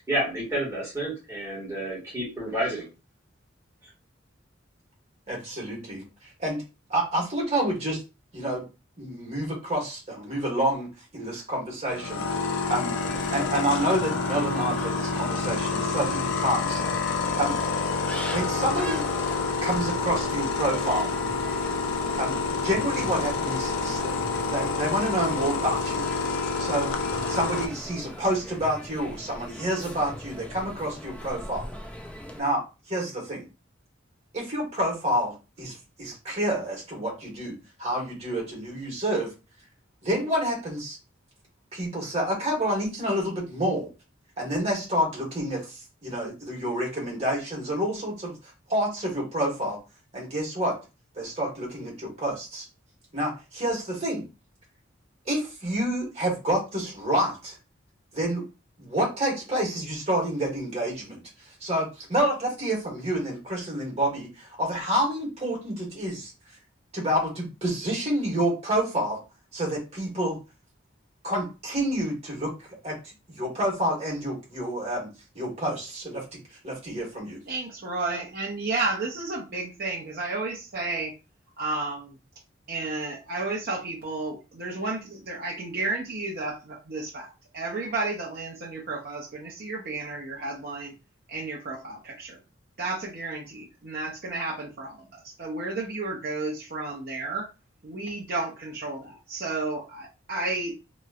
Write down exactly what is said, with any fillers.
Yeah, make that investment and uh, keep revising. Absolutely. And I, I thought I would just, you know, move across, uh, move along in this conversation. Um, and, and I know that Mel and I have had this conversation so many times. Um, when somebody comes across your profile, um, generally what happens is they, they want to know more about you. So somebody sees a post about you or someone hears about you, they come across your profile. Now, here's the thing. If your profile is, is clear as to what you do, how you do it, and who you serve, then what happens, people say, okay, well, I need to know a little bit more. And then they start looking at, you know, your recommendations and all sorts of parts of your profile. And guess what? They start looking at your posts. Now, here's the thing. If you have got this right, then what takes place is you're starting that engagement. So, Mel, I'd love to hear from you and then Chris and then Bobby of how important it is to be able to position your profile so that people continue to look at your profile and your your um, your posts. I'd love to, love to hear from you. Thanks, Roy. And yeah, this is a big thing because I always say, um, and I always tell people, there's one thing there, I can guarantee you that this fact. Everybody that lands on your profile is going to see your banner, your headline, and your profile picture. That's a guarantee, and that's going to happen for all of us. But where the viewer goes from there, we don't control that. So I, I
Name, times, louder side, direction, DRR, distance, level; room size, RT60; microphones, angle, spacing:
voice 1, 0.1-2.9, right 1 dB, 15° right, -6 dB, 1.8 m, -30 dB
voice 2, 5.3-6.6 6.9-8.0 8.3-8.6 9.0-12.2 12.5-12.9 13.3-16.8 17.4-17.6 18.3-19.1 19.4-21.1 22.1-24.1 24.4-26.1 26.6-26.9 27.3-31.7 32.4-33.5 34.3-37.5 37.8-39.3 40.0-41.0 41.7-43.9 44.4-49.8 50.1-50.8 51.1-52.6 53.1-54.3 55.2-57.6 58.1-58.4 58.8-66.3 66.9-69.2 69.5-70.4 71.2-72.5 72.8-75.1 75.3-77.4, right 1 dB, 35° right, -3 dB, 1.5 m, -28 dB
sound 1, 11.9-27.7, left 4 dB, 80° left, 0.5 m, -28 dB
sound 2, 13.0-32.4, equal, 5° left, 0.3 m, -41 dB
voice 3, 77.5-81.1 81.6-82.2 82.7-90.9 91.3-92.4 92.8-97.5 97.8-100.9, right 3 dB, 50° right, -3 dB, 0.7 m, -32 dB
3.1 x 3.0 x 2.4 m, 0.29 s
head